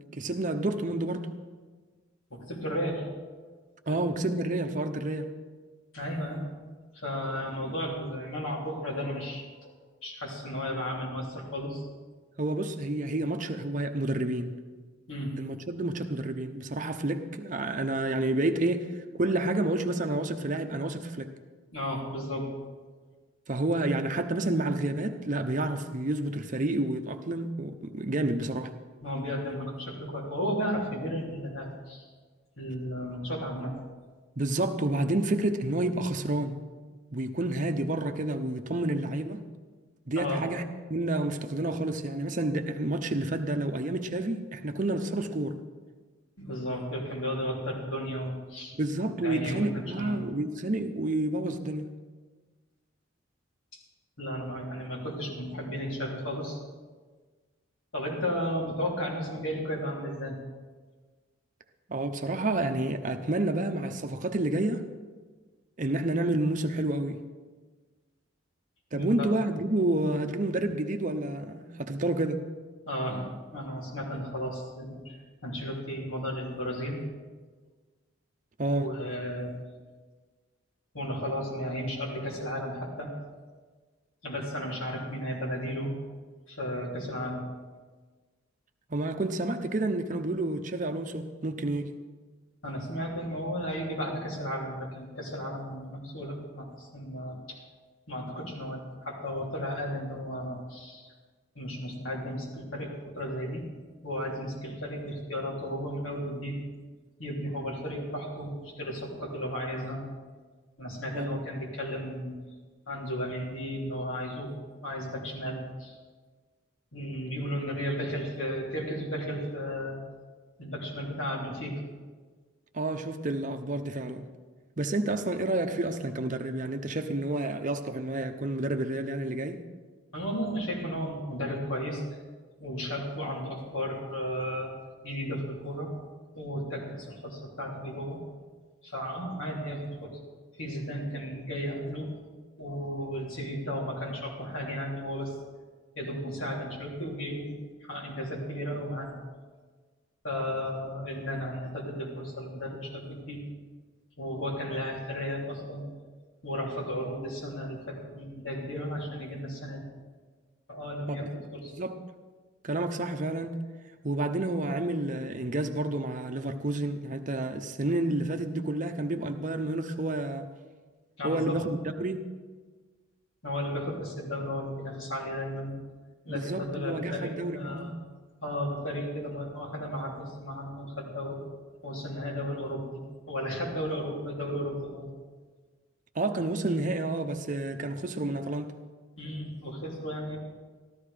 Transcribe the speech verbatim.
كسبنا دورتموند برضه. وكسبت الريال. اه وكسبنا الريال في ارض الريال. ايوه. فموضوع الملعب بكره ده مش مش حاسس ان هو هيبقى عامل مؤثر خالص. هو بص، هي هي ماتش، هو مدربين. امم. الماتشات دي ماتشات مدربين بصراحه. فليك انا يعني بقيت ايه، كل حاجه ما اقولش مثلا انا واثق في لاعب، انا واثق في فليك. اه بالظبط. فهو يعني حتى مثلا مع الغيابات لا بيعرف يظبط الفريق ويتأقلم جامد بصراحه. هو بيقدم بشكل كويس وهو بيعرف يدير ال- الماتشات عامة. بالظبط. وبعدين فكره ان هو يبقى خسران ويكون هادي بره كده ويطمن اللعيبه، ديت حاجه اه. احنا كنا مفتقدينها خالص. يعني مثلا ده- الماتش اللي فات ده لو ايام تشافي احنا كنا نخسره سكور. بالظبط كان بيقعد يوتر الدنيا بالظبط. والعيني وما ويتخانق كانش اه عنده. ويتخانق ويبوظ الدنيا. لا أنا يعني ما كنتش من محبين تشافي خالص. طب أنت متوقع الموسم الجاي ليكوا هيبقى عامل إزاي؟ اه بصراحه يعني اتمنى بقى مع الصفقات اللي جايه ان احنا نعمل موسم حلو قوي. طب أنت. وانتوا بقى هتجيبوا هتجيبوا مدرب جديد ولا هتفضلوا كده؟ آه أنا سمعت إن خلاص أنشيلوتي مضى للبرازيل و... اه. وإنه خلاص ما هيمشي قبل كأس العالم حتى. بس أنا مش عارف مين هيبقى بديله في كأس العالم. وما كنت سمعت كده ان كانوا بيقولوا تشافي الونسو ممكن يجي. أنا سمعت إن هو هيجي بعد كأس العالم لكن كأس العالم نفسه لا ما ما ما أعتقدش إن هو هيجي. حتى هو طلع قال إن هو مش مستعد يمسك الفريق في فترة زي دي. هو عايز يمسك الفريق باختياراته هو من أول وجديد، يبني هو الفريق براحته يشتري الصفقات اللي هو عايزها. أنا سمعت إن هو اه. كان بيتكلم عن زوباميندي إن هو عايزه، عايز باك شمال. أمم، بيقولوا إن الريال داخل في تيركيز وداخل في الباك شمال بتاع بنفيكا. اه شفت الاخبار دي فعلا. بس انت اصلا ايه رايك فيه اصلا كمدرب؟ يعني انت شايف ان هو يصلح ان هو يكون مدرب الريال يعني اللي جاي؟ أنا والله أنا شايف إن هو مدرب كويس وشاب وعنده أفكار آه، جديدة في الكورة والتكتكس الخاصة بتاعته بيه هو. فأه عادي ياخد فرصة. في زيدان كان جاي قبله والسي في بتاعه ما كانش أقوى حاجة يعني، هو بس يا دوب مساعد أنشيلوتي وجه حقق إنجازات كبيرة أوي معاه. فالمانع إنك تدي فرصة لمدرب شاب جديد وهو كان لاعب في الريال أصلا ورفض عروض السنة اللي فاتت من أندية كبيرة عشان يجي لنا السنة دي. فأه لازم طب ياخد فرصة. بالظبط، كلامك صح فعلا. وبعدين هو عامل آه، انجاز برضو مع ليفركوزن. يعني انت السنين اللي فاتت دي كلها كان بيبقى البايرن ميونخ هو أه هو اللي بياخد بالظبط. الدوري. هو اللي بياخد بس الدوري هو اللي بينافس عليه دايما. لكن ده بالظبط، طلع هو جه خد بفريق دوري اه. آه آه، بفريق كده ما حدا مع بس مع خد دوري. وصل نهائي دوري أوروبي ولا خد دوري أوروبي دوري أوروبي برضه. اه كان وصل نهائي اه، بس آه، كان خسروا من اتلانتا. أمم، وخسروا يعني.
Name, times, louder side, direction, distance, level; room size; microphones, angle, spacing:
voice 1, 0.0-1.3 3.9-5.3 12.4-14.5 15.4-21.3 23.5-28.7 34.4-36.6 37.1-39.4 40.1-40.6 40.9-45.6 48.7-51.9 61.9-64.8 65.8-67.2 68.9-72.4 78.6-78.9 88.9-92.0 111.1-111.4 122.7-124.2 124.8-129.6 161.1-161.4 161.8-162.0 162.6-163.6 164.0-170.5 171.2-172.2 176.3-178.0 186.1-188.7, right 2 dB, 40° right, 0.7 m, -30 dB
voice 2, 2.3-3.1 3.9-4.0 5.9-6.4 6.9-9.7 10.0-11.9 15.1-15.3 21.7-22.5 29.0-32.1 32.6-33.7 40.1-40.4 46.4-48.7 49.0-50.2 54.2-56.6 57.9-60.4 68.9-69.3 72.9-75.2 75.4-77.0 78.7-79.5 80.9-83.1 84.2-85.9 86.5-87.4 92.6-97.6 98.1-101.1 101.5-103.6 104.0-106.6 107.2-110.0 110.8-112.4 112.9-114.5 114.8-116.0 116.9-120.0 120.6-121.8 130.1-132.0 132.6-134.7 135.0-135.9 136.3-138.2 138.8-140.2 140.6-142.1 142.6-145.3 145.9-149.1 150.2-153.4 154.2-155.9 156.4-159.8 160.7-161.7 171.2-171.4 173.4-175.7 176.2-177.9 178.4-181.4 181.8-185.1 189.2-190.4, equal, 85° left, 3.2 m, -34 dB
13.5 x 13.0 x 5.0 m
head